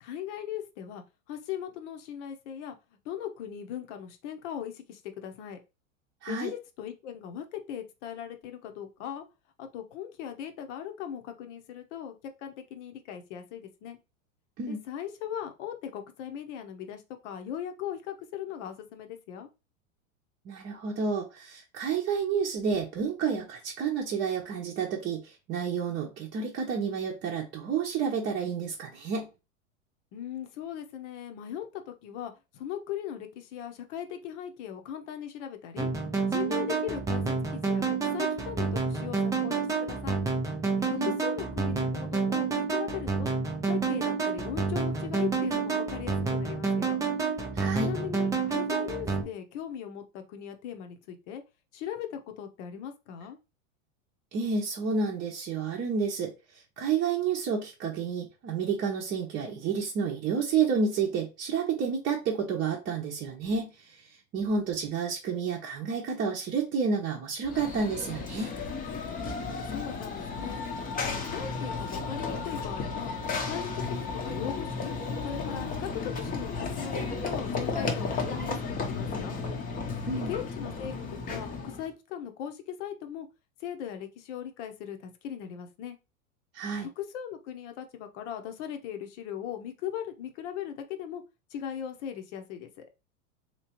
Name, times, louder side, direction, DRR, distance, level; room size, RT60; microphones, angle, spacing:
voice 1, 0.0-2.8 3.0-5.6 6.3-9.2 9.6-14.0 14.7-19.5 30.1-35.9 36.3-40.2 40.8-43.3 43.7-47.0 47.8-51.4 51.7-53.4 69.4-70.7 71.0-73.1 73.4-75.0 75.2-79.4 80.1-83.3 83.6-86.0 86.7-91.2 91.5-92.8, left 9 dB, 60° left, 6 dB, 0.8 m, -39 dB
voice 2, 6.2-6.5 14.6-14.8 20.4-29.3 40.9-41.1 47.5-47.9 54.3-56.3 56.8-64.0 64.3-68.5 80.0-80.3 86.5-86.9, right 5 dB, 30° right, -2 dB, 0.8 m, -30 dB
sound 1, 35.8-49.2, right 4 dB, 10° right, 0.4 m, -29 dB
Run / Train, 67.4-81.9, left 4 dB, 20° left, 0.7 m, -34 dB
3.2 x 2.9 x 2.9 m, 0.27 s
hypercardioid pair, 120°, 41 cm